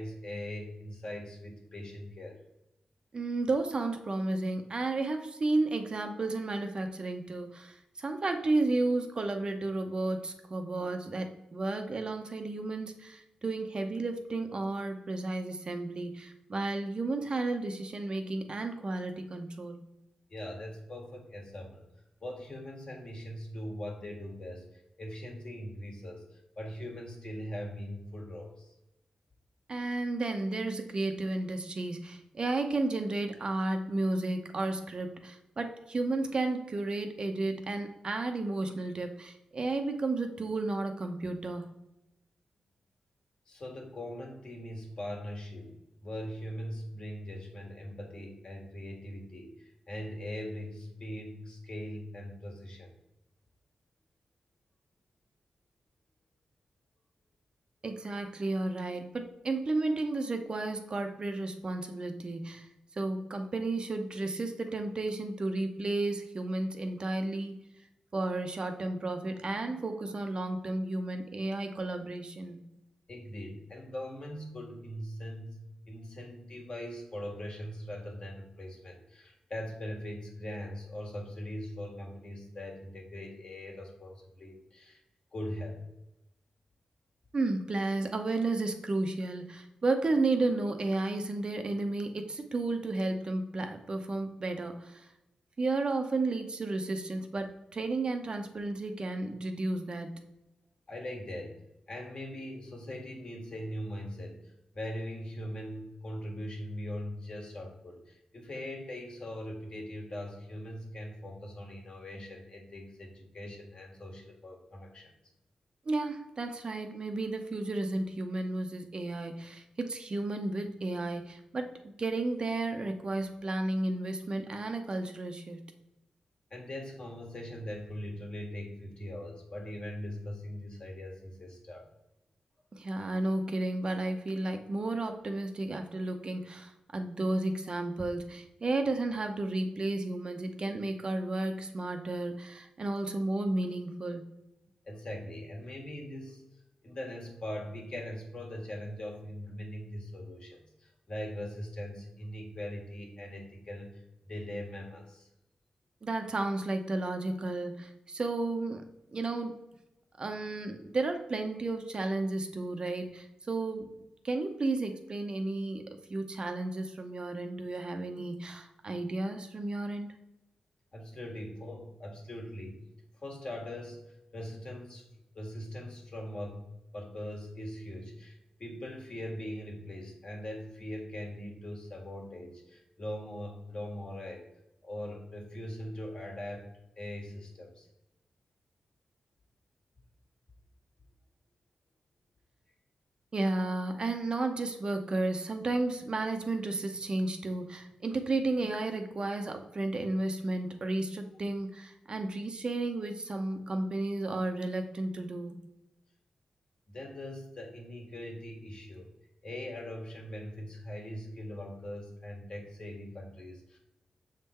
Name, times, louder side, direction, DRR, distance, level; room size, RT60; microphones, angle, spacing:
voice 1, 0.0-2.4 20.3-28.7 43.5-52.9 73.1-85.0 85.3-85.8 100.9-101.6 101.9-115.1 126.5-131.9 144.8-146.4 146.8-155.3 170.9-172.8 173.2-175.1 175.3-176.7 176.9-184.5 184.8-186.7 187.0-187.9 206.9-209.1 209.4-213.8, left 1 dB, 45° left, 0 dB, 1.6 m, -41 dB
voice 2, 3.1-19.8 29.7-41.8 57.8-67.5 68.1-72.6 87.3-95.1 95.6-100.2 115.9-125.7 132.7-144.3 156.0-158.8 159.1-159.6 160.2-163.9 164.2-165.8 166.1-170.1 193.3-205.6, right 2 dB, 40° right, 6 dB, 0.7 m, -33 dB
6.5 x 3.7 x 4.2 m, 0.91 s
wide cardioid pair, 95°, 2 cm